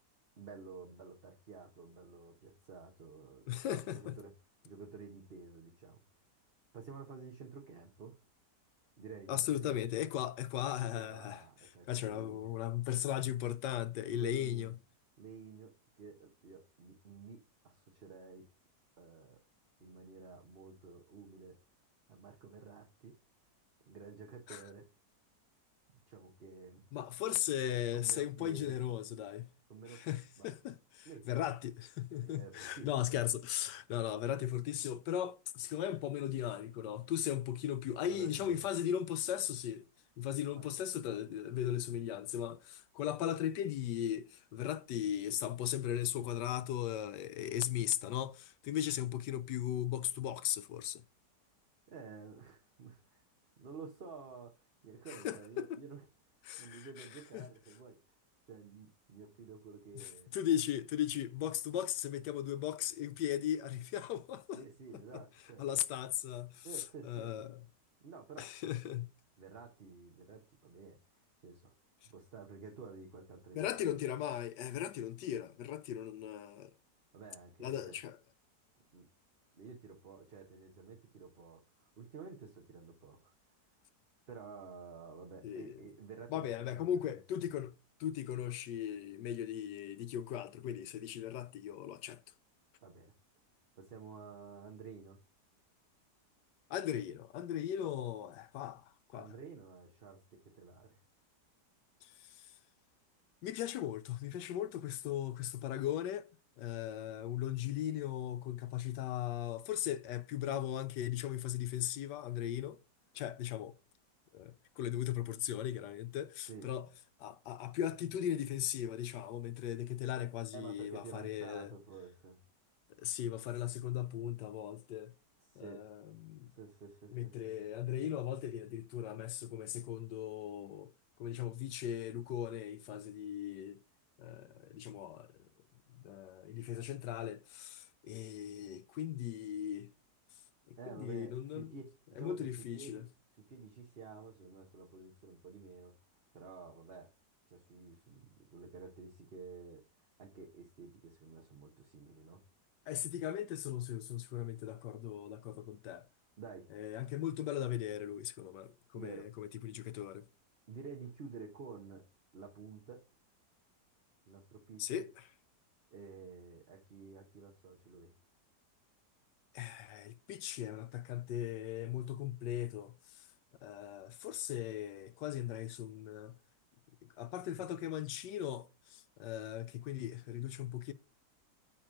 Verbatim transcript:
bello, bello tarchiato, bello piazzato, giocatore, giocatore di peso, diciamo. Passiamo alla fase di centrocampo, direi. Assolutamente. E qua, e qua, Ah, e eh, qua qua c'è c'è una- Legno. una- un personaggio importante, il Legno. Legno. Legno che io mi, mi associerei eh, in maniera molto umile a Marco Verratti, un gran giocatore, diciamo che Ma forse con sei meno un po' piedi, ingeneroso, dai. con meno... Vai, nel senso, Verratti. è No, fortissimo. scherzo. No, no, Verratti è fortissimo, però secondo me è un po' meno dinamico, no? Tu sei un pochino più... Hai, Allora, diciamo, in fase di non possesso, sì. In fase di non vai. possesso te- vedo le somiglianze, ma con la palla tra i piedi Verratti sta un po' sempre nel suo quadrato eh, e, e smista, no? Tu invece sei un pochino più box to box, forse. Eh, non lo so, Mirko, cioè, io, io non, non mi vedo giocare, se vuoi, cioè, mi, mi affido a quello che... Tu dici, tu dici box to box, se mettiamo due box in piedi arriviamo Sì, sì, esatto, cioè, alla stazza. sì, sì, sì, sì. eh. No, però Verratti, Verratti va bene, nel senso, ci può stare perché tu avevi quant'altro in Verratti non testa? tira mai, eh, Verratti non tira, Verratti non... eh, Vabbè, la- anche cioè, io tiro poco, cioè tendenzialmente tiro poco. Ultimamente sto tirando poco. Però, vabbè, e, eh, e Verratti vabbè, vabbè, comunque effettivamente... tu ti, con- tu ti conosci meglio di, di chiunque altro, quindi se dici Verratti io lo accetto. Va bene. Passiamo a Andreino. Andreino, Andreino, eh, qua, qua. Andreino è Charles De Ketelare. Mi piace molto, mi piace molto questo, questo paragone, eh, un longilineo con capacità, forse è più bravo anche, diciamo, in fase difensiva, Andreino, cioè, diciamo, eh, con le dovute proporzioni, chiaramente, Sì. però ha, ha- ha più attitudine difensiva, diciamo, mentre De Ketelare Eh, ma quasi perché va è a più avanzato fare, forse. sì, va a fare la seconda punta a volte, Sì. ehm, Sì, sì, sì, sì, sì. mentre Andreino a volte viene addirittura messo come secondo, come diciamo, vice Lucone in fase di, eh, diciamo, eh, in difesa centrale e quindi, e Eh, quindi vabbè, non- sui non- piedi, è diciamo molto che sui piedi, difficile. sui piedi ci siamo, secondo me sulla posizione un po' di meno, però vabbè, cioè sui- su- sulle caratteristiche anche estetiche secondo me sono molto simili, no? Esteticamente sono, sono sicuramente d'accordo d'accordo con te. Dai, È anche molto bello da vedere lui, secondo me, come, vero. come tipo di giocatore. Direi di chiudere con la punta, il nostro pitch, Sì, e a chi, a chi lo associ lui? Eh, il P C è un attaccante molto completo. Eh, forse quasi andrei su un... A parte il fatto che è mancino, eh, che quindi riduce un pochino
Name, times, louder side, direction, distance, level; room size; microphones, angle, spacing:
voice 1, 0.4-4.3 4.6-6.0 6.7-8.2 9.0-9.8 10.9-12.5 14.1-14.7 15.2-15.7 16.0-17.4 17.6-18.4 19.0-19.4 19.8-21.6 22.1-23.1 23.9-24.9 26.1-26.8 27.9-28.8 29.7-30.0 30.4-30.5 31.0-31.4 32.2-33.2 38.1-38.6 40.5-40.7 51.9-53.2 53.6-56.0 56.6-58.0 58.5-60.3 64.5-65.6 66.6-67.3 68.0-68.5 69.4-71.0 71.4-71.6 72.0-73.7 77.1-78.0 78.9-79.1 79.5-83.3 84.3-87.5 92.8-93.1 93.8-95.2 99.1-101.0 116.5-116.7 120.5-122.4 125.4-125.8 126.5-127.6 140.8-143.1 143.5-145.9 146.3-147.1 147.5-149.8 150.2-152.4 156.4-156.7 158.9-159.3 160.7-162.0 162.3-163.0 164.3-165.1 165.9-168.1, right 5 dB, 40° right, 1.0 m, -51 dB
voice 2, 3.5-4.2 9.3-11.4 11.9-14.7 24.5-24.6 26.9-29.5 29.9-39.8 40.2-51.0 55.1-55.8 56.5-57.1 57.3-57.5 60.0-64.6 65.1-65.2 65.6-66.7 67.0-67.6 68.4-69.1 73.5-76.7 77.6-78.2 85.4-85.8 86.3-92.2 96.7-99.3 102.0-102.5 103.4-106.3 106.6-112.8 113.1-113.7 114.3-116.9 117.2-121.7 123.0-125.1 125.6-126.5 127.1-130.9 131.2-133.8 134.2-135.3 136.0-139.9 140.7-141.7 142.2-143.0 152.9-156.1 156.7-160.3 164.8-165.1 169.5-173.3 173.6-176.4 177.2-180.9, left 11 dB, 85° left, 1.2 m, -38 dB
8.7 x 3.0 x 6.3 m
omnidirectional pair, 1.8 m